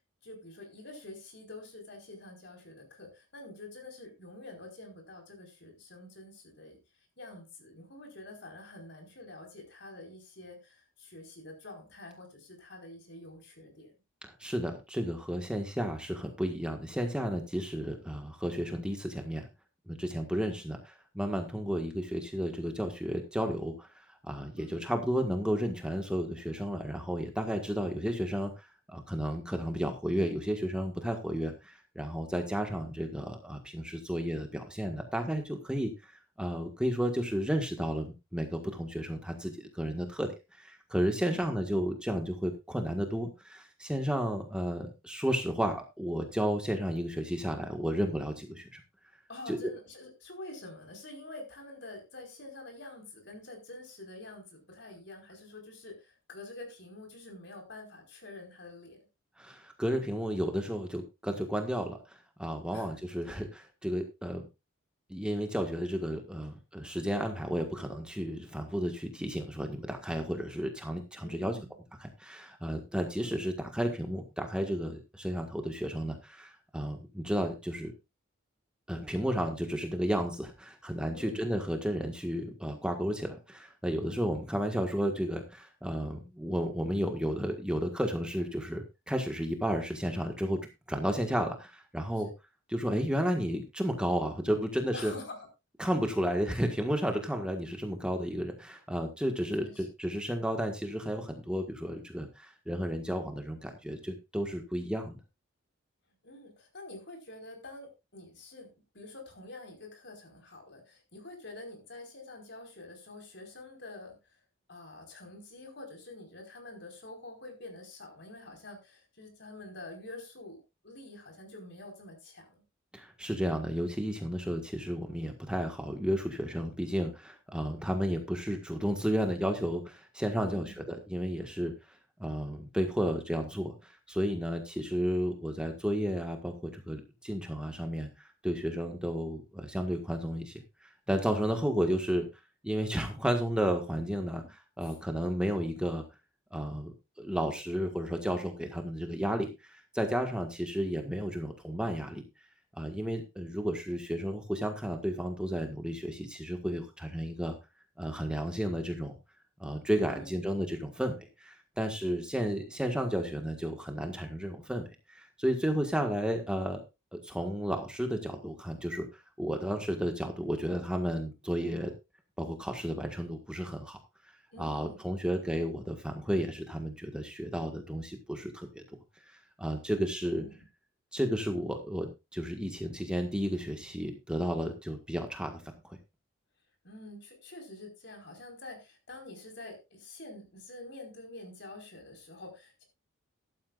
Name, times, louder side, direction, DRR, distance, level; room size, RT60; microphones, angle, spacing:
voice 1, 0.2-6.8 7.2-14.0 24.6-24.9 41.2-41.5 49.3-59.0 62.7-62.9 71.2-71.8 81.1-81.4 92.2-92.3 94.9-95.5 99.6-99.9 106.2-114.2 114.7-122.6 130.4-130.9 144.4-144.5 144.8-144.9 160.0-160.4 162.3-162.4 174.5-175.0 180.3-180.6 186.8-192.8, left 2 dB, 55° left, 3 dB, 4.8 m, -47 dB
voice 2, 14.2-19.5 19.9-36.1 36.4-38.1 38.3-48.8 49.5-49.6 59.4-64.4 65.1-71.6 72.0-77.9 78.9-90.6 90.9-92.3 92.7-95.1 95.8-105.2 122.9-142.3 142.6-146.0 146.5-152.2 152.8-157.6 158.0-159.1 159.6-166.8 167.2-169.1 169.4-171.9 172.4-174.0 174.6-178.8 179.6-180.4 181.1-186.0, equal, 5° right, 4 dB, 1.6 m, -32 dB
14.5 x 12.0 x 2.5 m, 0.25 s
head